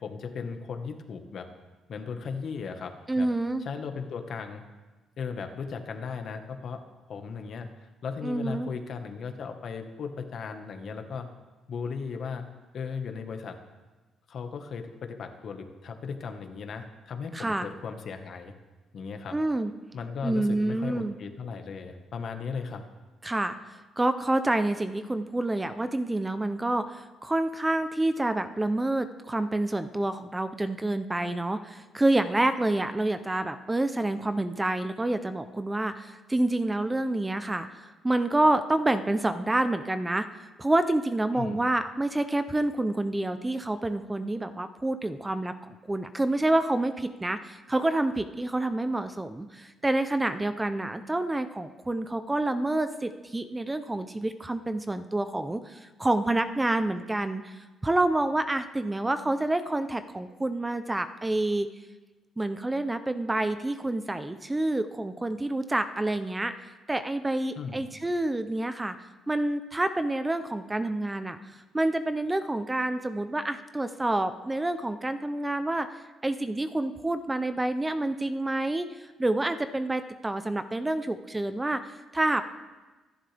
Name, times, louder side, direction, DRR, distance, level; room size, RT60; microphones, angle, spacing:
voice 1, 0.0-1.5 1.9-3.3 3.6-4.6 5.2-6.8 7.1-11.3 11.7-12.5 12.7-13.6 14.3-18.5 18.9-19.4 19.9-22.8 41.3-41.6 67.6-67.8, left 5 dB, 55° left, 6 dB, 1.5 m, -36 dB
voice 2, 3.1-3.6 8.2-8.7 17.3-17.7 19.3-19.7 20.2-21.2 23.2-40.3 40.6-61.7 62.4-66.5 66.9-75.9 76.2-82.4, right 2 dB, 15° right, 10 dB, 0.6 m, -28 dB
25.0 x 11.5 x 3.5 m, 1.2 s
cardioid pair, 120°, 0 cm